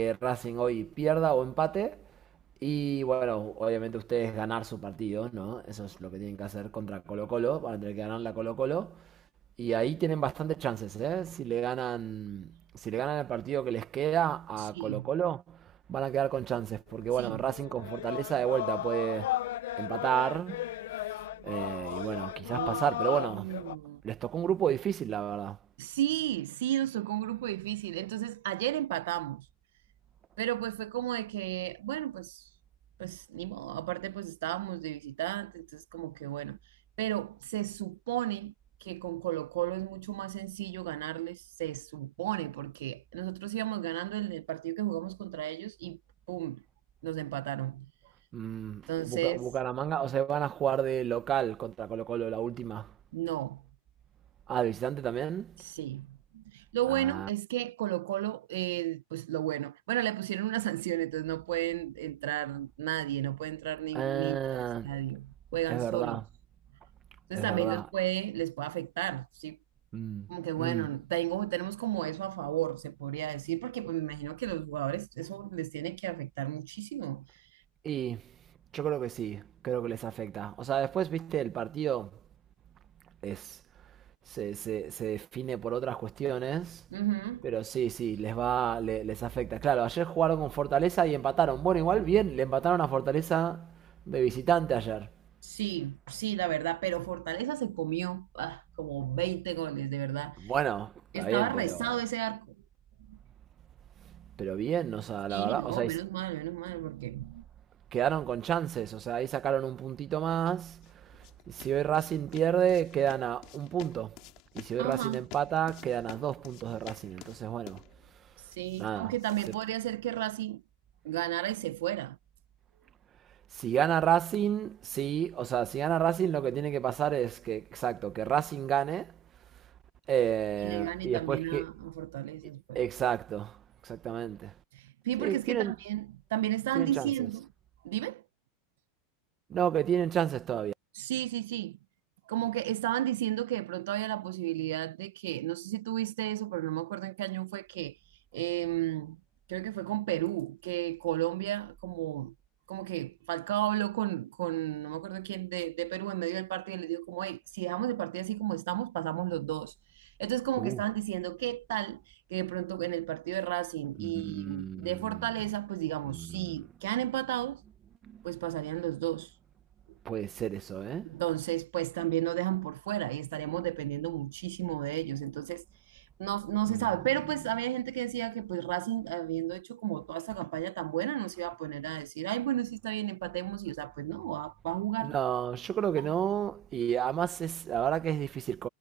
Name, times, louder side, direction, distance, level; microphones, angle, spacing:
voice 1, 0.0-2.0 2.6-9.0 9.6-12.5 12.8-15.6 15.9-19.3 19.8-20.6 21.4-23.5 24.0-25.6 48.3-52.9 54.5-55.5 56.9-57.3 63.9-64.9 65.7-66.2 67.3-67.9 69.9-70.3 70.6-70.9 77.8-78.2 78.7-82.1 83.2-83.6 84.3-86.8 87.4-93.8 94.1-95.1 100.4-101.9 104.4-106.0 107.9-110.8 111.5-114.2 114.5-117.8 118.8-119.1 123.5-129.1 130.1-131.7 132.7-133.6 133.8-134.5 135.2-135.7 136.7-137.1 139.5-140.7 160.6-160.8 164.0-165.2 166.1-166.6 168.1-168.2 170.0-171.1 185.0-188.7, right 10 dB, 20° right, 0.8 m, -31 dB
voice 2, 14.6-15.1 17.2-17.4 21.9-22.1 22.5-24.0 25.8-29.5 30.4-32.5 33.0-36.6 37.0-38.5 38.8-46.0 46.3-46.6 47.0-47.9 48.9-49.5 53.1-53.6 55.6-66.2 67.3-69.6 70.3-77.4 86.9-87.5 95.4-100.5 101.1-102.5 103.1-103.2 105.3-107.4 114.8-115.3 118.5-120.6 121.0-122.2 130.6-132.8 134.7-137.5 137.8-138.2 140.9-141.8 142.3-148.0 148.3-149.2 149.5-152.3 152.7-167.6 168.2-169.3 171.0-185.2 186.0-186.1, right 15 dB, 65° right, 0.7 m, -33 dB
sound 1, 17.1-17.2 17.5-23.7, left 13 dB, 75° left, 0.5 m, -35 dB
sound 2, 110.5-120.5, left 21 dB, 40° left, 3.6 m, -52 dB
supercardioid pair, 175°, 0 cm